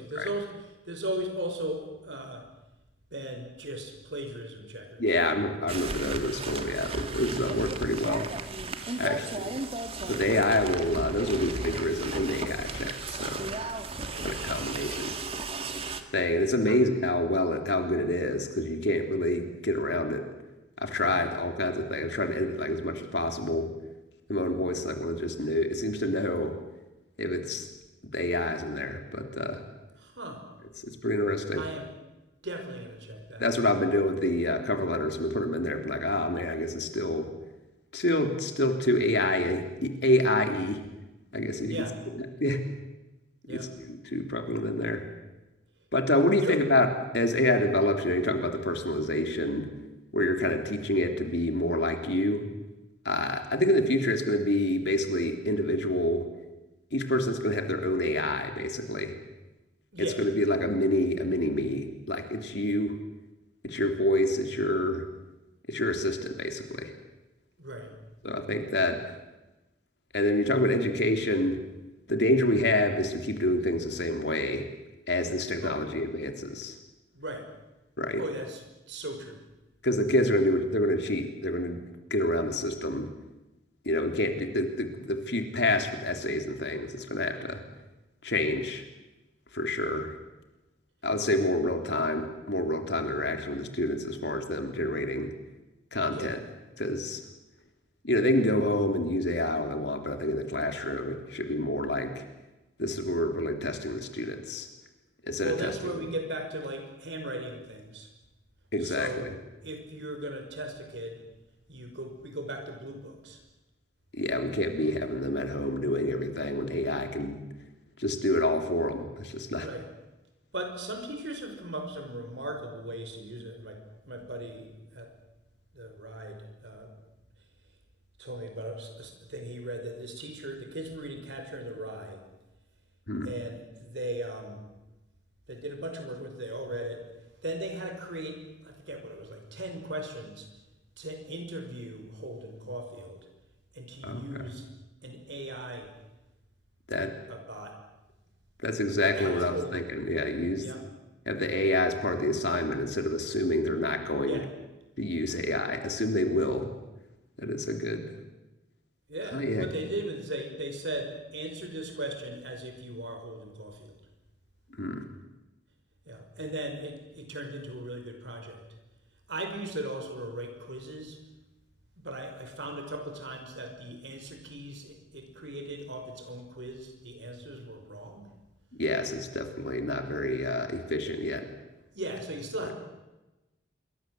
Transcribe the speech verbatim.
There's, right. always, there's always also uh, been just plagiarism checkers. Yeah, I remember that in school. Yeah, it was, uh, worked pretty well. Actually, with A I, will uh, those will be plagiarism in the A I text. So, what a combination thing. And it's amazing how well it, how good it is, because you can't really get around it. I've tried all kinds of things. I've tried to edit like as much as possible. In my own voice, like when it just knew. It seems to know if it's the A I's in there, but uh, huh. it's it's pretty interesting. I am definitely gonna check that. That's what I've been doing with the uh, cover letters. We put them in there, but like, ah, oh, man, I guess it's still, still, still too A I, A I E. I guess it yeah. is. Yeah, yeah. It's too prevalent in there. But uh, what do you think about as A I develops? You know, you talk about the personalization, where you're kind of teaching it to be more like you. Uh, I think in the future it's going to be basically individual. Each person's going to have their own A I, basically. It's yeah. going to be like a mini, a mini me. Like it's you, it's your voice, it's your, it's your assistant, basically. Right. So I think that, and then you talk about education. The danger we have is to keep doing things the same way as this technology advances. Right. Right. Oh, that's so true. Because the kids are going to do, they're going to cheat. They're going to get around the system. You know, we can't do the, the, the few past with essays and things. It's going to have to change for sure. I would say more real time, more real time interaction with the students as far as them generating content. Because, you know, they can go home and use A I all they want, but I think in the classroom it should be more like this is where we're really testing the students instead well, of testing. That's where we get back to like handwriting things. Exactly. So if you're going to test a kid, you go. we go back to blue books. Yeah, we can't be having them at home doing everything when A I can just do it all for them. It's just not. Right. But some teachers have come up with some remarkable ways to use it. My my buddy at the ride uh, told me about a thing he read that this teacher, the kids were reading Catcher in the Rye, hmm. and they um, they did a bunch of work with it. They all read it. Then they had to create, I forget what it was, like ten questions to interview Holden Caulfield and to okay. use an A I that a bot. That's exactly what I was thinking. Yeah, use yeah. have the A I as part of the assignment instead of assuming they're not going yeah. to use A I. Assume they will. That is a good. Yeah. Oh, yeah. What they did was they they said answer this question as if you are Holden Caulfield. Hmm. Yeah, and then it, it turned into a really good project. I've used it also to write quizzes, but I, I found a couple times that the answer keys it, it created off its own quiz, the answers were wrong. Yes, it's definitely not very uh, efficient yet. Yeah, so you still have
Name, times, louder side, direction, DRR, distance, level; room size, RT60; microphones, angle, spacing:
voice 1, 0.0-2.4 3.1-5.1 9.0-9.3 14.0-15.2 16.7-16.8 21.0-21.3 30.0-30.4 31.6-31.9 32.4-33.7 41.7-41.9 43.5-43.7 46.4-46.6 59.9-60.2 67.6-67.9 75.6-75.8 77.1-77.5 78.2-79.4 91.6-91.7 96.1-96.4 105.4-108.1 108.8-109.4 109.6-111.2 111.7-113.4 114.8-115.0 119.6-119.9 120.5-123.8 124.1-125.1 125.7-126.9 128.2-132.2 133.2-134.6 135.5-137.0 137.4-138.4 138.6-140.5 141.0-143.2 143.7-144.6 145.0-145.9 147.3-147.8 149.2-149.9 150.6-150.8 154.3-154.5 159.1-164.0 166.1-168.6 169.3-171.2 172.0-178.3 181.9-182.7, right 1 dB, 85° right, 5 dB, 6.0 m, -38 dB
voice 2, 5.0-8.3 9.0-9.4 10.1-13.4 14.2-15.1 16.1-20.3 20.8-23.7 24.3-26.6 27.2-27.6 28.1-29.6 30.8-31.7 33.4-37.3 37.9-40.8 41.3-41.9 42.2-42.6 43.5-45.1 45.9-46.9 47.1-49.7 50.1-52.5 53.1-56.3 56.9-59.2 60.0-63.0 63.6-65.0 65.7-66.9 68.2-69.0 70.1-71.6 72.1-74.7 75.1-76.8 78.0-78.2 79.8-81.8 82.1-83.1 83.9-87.6 88.2-88.8 89.5-90.1 91.0-95.3 95.9-96.4 96.8-97.2 98.0-102.2 102.8-104.7 105.2-105.9 108.7-109.3 114.1-117.4 118.0-119.7 133.1-133.3 144.0-144.4 146.9-147.1 148.6-150.7 151.3-154.4 155.0-156.7 157.4-158.1 159.3-159.7 164.8-165.0 178.7-181.4, left 1 dB, 70° left, 6 dB, 3.6 m, -28 dB
sound 1, 5.7-16.0, right 3 dB, 30° right, 1.8 m, -35 dB
26.0 x 23.5 x 8.0 m, 1.0 s
head